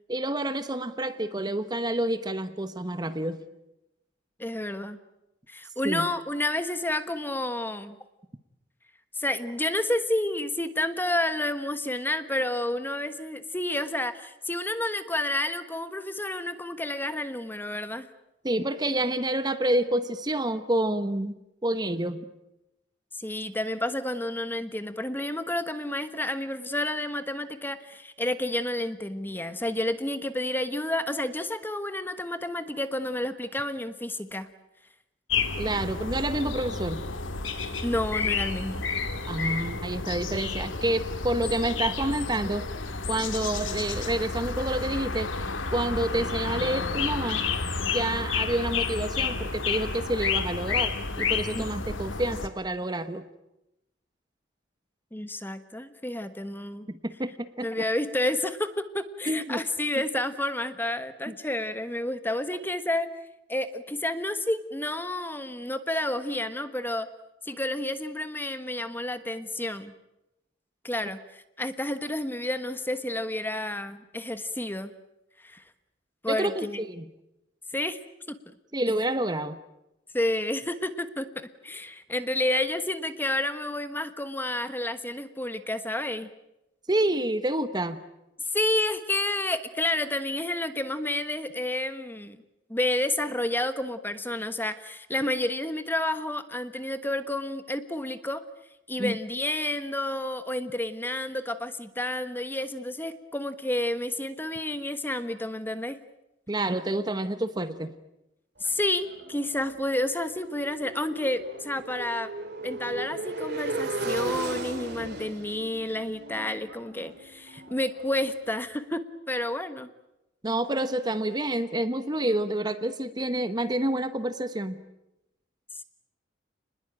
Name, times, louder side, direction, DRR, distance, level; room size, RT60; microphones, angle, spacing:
voice 1, 0.1-3.4 5.8-6.0 18.4-21.3 21.6-22.2 35.6-37.0 39.3-42.7 43.1-45.3 45.7-47.4 47.9-53.2 56.9-57.7 59.3-59.6 61.3-61.4 76.3-77.0 78.7-79.6 86.9-88.0 99.0-99.2 106.5-107.9 120.4-124.8, right 1 dB, 20° right, 11 dB, 1.1 m, -28 dB
voice 2, 4.4-5.0 5.5-8.0 9.2-18.1 23.1-34.5 37.8-38.8 51.5-51.6 55.1-56.9 57.6-63.1 63.5-67.1 67.5-69.9 70.8-74.9 75.4-75.6 76.2-76.8 77.7-78.0 78.3-78.4 80.1-86.3 88.5-92.4 92.7-98.4 98.9-106.0 108.6-112.3 112.6-119.9, left 1 dB, 10° left, 11 dB, 1.3 m, -30 dB
sound 1, 35.3-52.5, left 5 dB, 90° left, 2.3 m, -30 dB
Motorcycle, 108.6-118.5, right 2 dB, 55° right, 3.4 m, -36 dB
29.5 x 20.5 x 8.9 m, 0.92 s
head